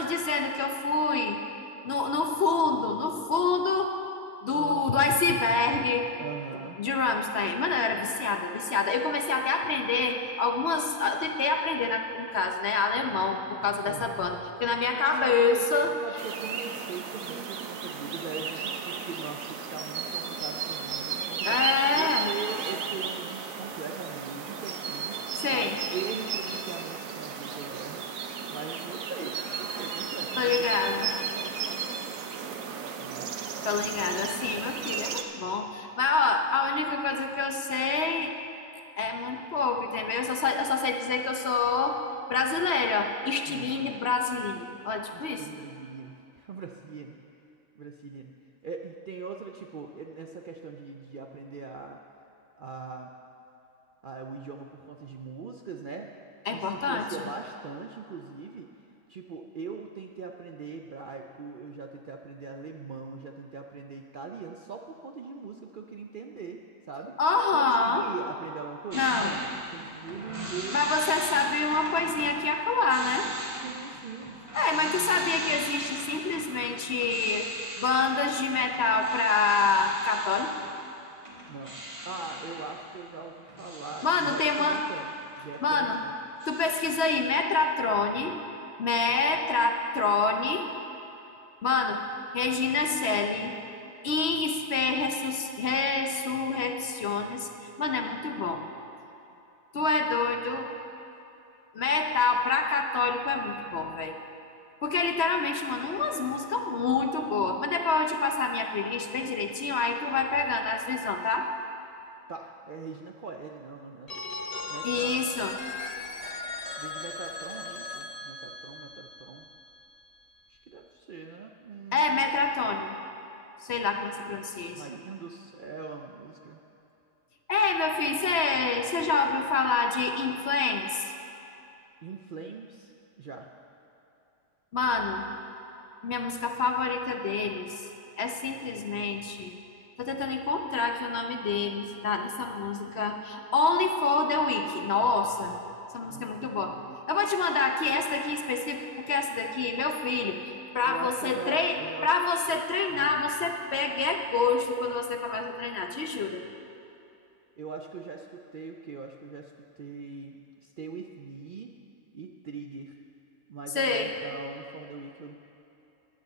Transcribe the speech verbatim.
dizendo que eu fui no, no fundo, no fundo do, do iceberg de Rammstein. Mano, eu era viciada, viciada. Eu comecei até a aprender algumas... Eu tentei aprender, no caso, né, alemão, por causa dessa banda. Porque na minha cabeça... É... Sei. Tô ligada. Tô ligada, sim, meu filho, é muito bom. Mas, ó, a única coisa que eu sei é muito pouco, entendeu? Eu só, eu só sei dizer que eu sou brasileira. Estilingue brasileiro. Olha, tipo isso. Brasileiro. Brasileiro. É, tem outra, tipo, nessa questão de, de aprender a, a, a, o idioma por conta de músicas, né? É importante. Bastante, inclusive. Tipo, eu tentei aprender hebraico, eu já tentei aprender alemão, já tentei aprender italiano só por conta de música, porque eu queria entender, sabe? Aham. Uhum. Aprender alguma coisa? Não. Mas você sabe uma coisinha aqui a colar, né? É, mas tu sabia que existe simplesmente bandas de metal pra católico? Não. Ah, eu acho que eu já ouvi falar. Mano, tem uma... Mano, tu pesquisa aí, Metratrone... Metratrone, mano, Regina Selle, In Spe Resurrecciones, mano, é muito bom. Tu é doido? Metal pra católico é muito bom, velho. Porque literalmente, mano, umas músicas muito boas. Mas depois eu vou te passar a minha playlist bem direitinho, aí tu vai pegando as visões, tá? Tá, é Regina Coeli, não, não, não. Isso. Metatron, né? Né? Hum. É, Metratone. Sei lá como se pronuncia isso. Rainha do céu, a música. Ei, meu filho, você já ouviu falar de In Flames? In Flames? Já. Mano, minha música favorita deles é simplesmente... Tô tentando encontrar aqui o nome deles, tá? Dessa música. Only for the Weak. Nossa, essa música é muito boa. Eu vou te mandar aqui, essa daqui em específico, porque essa daqui, meu filho... Pra você, trein... pra você treinar, você pega é gosto quando você começa a treinar, te juro. Eu acho que eu já escutei o que? Eu acho que eu já escutei Stay With Me e Trigger. Mas sei. Então, eu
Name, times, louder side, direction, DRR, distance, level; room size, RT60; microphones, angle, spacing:
voice 1, 0.0-1.4 1.8-3.9 4.4-6.1 6.8-15.9 21.4-22.3 25.4-25.8 30.4-31.1 33.6-38.3 39.0-42.0 42.3-45.4 56.5-57.0 67.2-68.0 68.9-69.3 70.7-73.3 74.5-77.5 77.8-80.5 84.0-84.8 85.6-86.0 86.5-88.3 88.8-90.7 91.6-92.0 92.3-93.6 93.8-97.5 97.8-98.6 99.7-100.7 101.7-104.2 104.8-111.5 114.8-115.5 121.9-123.0 123.6-124.8 127.5-131.0 134.7-135.3 136.0-137.9 138.2-139.5 140.0-145.5 145.9-146.8 147.1-156.4 163.7-164.1, left 4 dB, 55° left, 5 dB, 1.0 m, -27 dB
voice 2, 4.5-5.1 6.2-6.8 13.9-14.1 15.1-15.7 16.0-21.6 21.9-25.2 25.5-28.0 28.5-30.7 31.0-31.8 33.0-33.3 43.5-43.8 45.1-47.2 47.8-48.4 48.6-52.0 52.6-53.1 54.0-56.1 56.5-58.7 59.1-67.2 67.5-70.8 73.6-74.4 74.7-75.0 81.5-86.1 89.0-89.1 112.3-114.2 114.7-115.1 116.8-119.5 120.5-122.0 124.7-126.6 132.0-133.5 146.1-147.0 150.8-152.1 152.5-152.6 152.9-153.2 157.6-161.8 162.1-163.0 163.5-165.3, right 5 dB, 55° right, 3 dB, 0.6 m, -41 dB
sound 1, 16.2-35.2, right 6 dB, 85° right, 1.1 m, -34 dB
sound 2, 68.9-86.1 86.4-87.2, equal, 25° right, 1.6 m, -40 dB
Telephone, 114.1-119.9, left 3 dB, 35° left, 0.7 m, -38 dB
11.0 x 7.3 x 7.9 m, 2.9 s
omnidirectional pair, 1.4 m